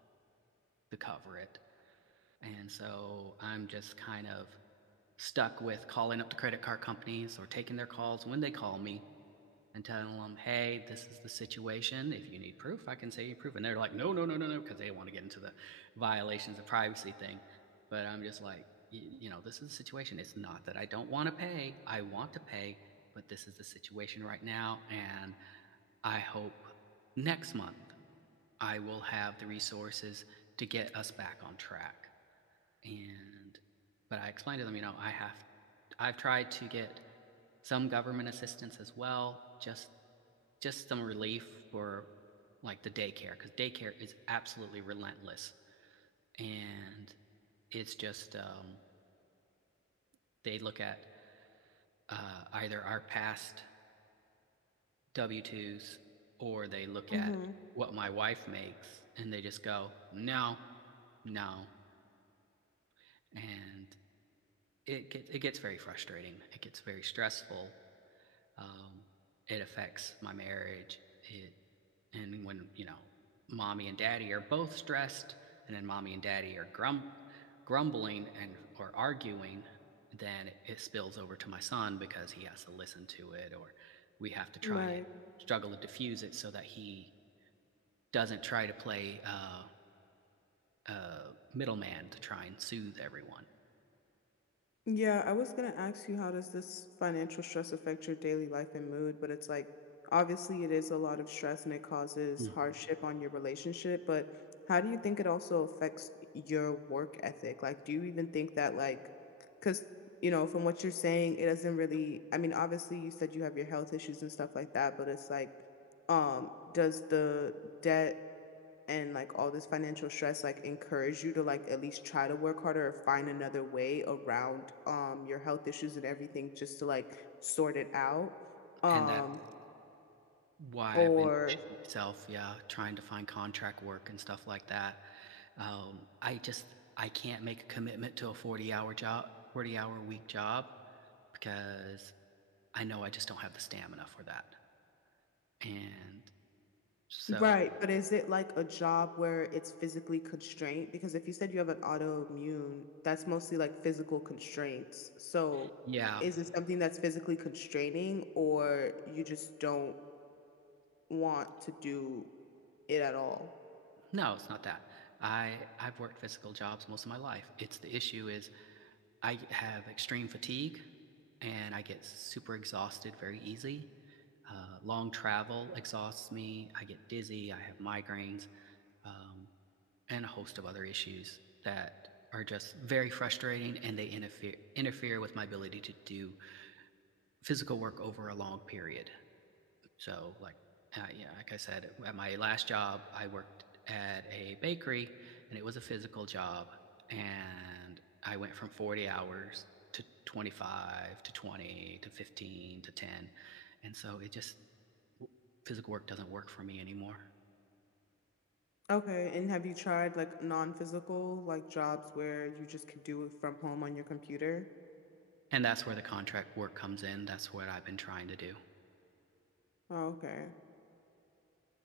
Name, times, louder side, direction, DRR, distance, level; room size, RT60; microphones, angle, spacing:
voice 1, 1.0-1.5 2.4-4.6 5.2-9.0 9.7-17.6 17.9-18.6 18.9-22.8 23.3-25.7 26.0-26.7 27.2-27.7 28.6-31.9 32.8-33.5 34.1-35.4 36.0-36.9 37.6-39.9 40.6-42.1 42.6-45.5 45.9-46.0 46.4-47.1 47.7-48.8 50.4-51.3 52.1-53.7 55.1-56.0 56.4-57.3 57.7-60.6 61.2-61.7 63.0-63.9 64.9-67.7 68.6-69.0 69.5-71.5 72.1-73.1 73.5-75.2 75.7-79.8 80.1-85.0 85.5-87.1 88.1-89.7 90.9-93.4 102.4-102.5 128.9-129.2 130.6-131.6 131.9-136.6 137.0-139.3 139.5-140.7 141.4-142.1 142.7-144.4 145.6-146.2 147.1-147.6 155.9-156.2 164.1-168.9 169.2-170.9 171.4-174.2 174.4-178.8 179.0-179.5 180.1-181.4 181.6-181.9 182.3-186.9 187.4-189.2 190.0-190.5 190.9-193.5 193.9-196.8 197.1-199.6 199.9-204.5 205.7-207.3 215.5-218.6, right 7 dB, 80° right, 17 dB, 0.4 m, -40 dB
voice 2, 57.1-57.5 84.6-85.1 94.9-99.7 100.1-104.3 104.7-106.1 106.3-109.0 109.6-109.8 110.2-115.5 116.1-116.5 116.7-117.5 117.8-118.2 118.9-128.3 128.8-129.4 130.9-131.6 147.3-155.7 156.2-160.0 161.1-162.3 162.9-163.5 208.9-214.7 219.9-220.5, left 6 dB, 50° left, 16 dB, 0.3 m, -35 dB
13.0 x 11.0 x 9.1 m, 3.0 s
head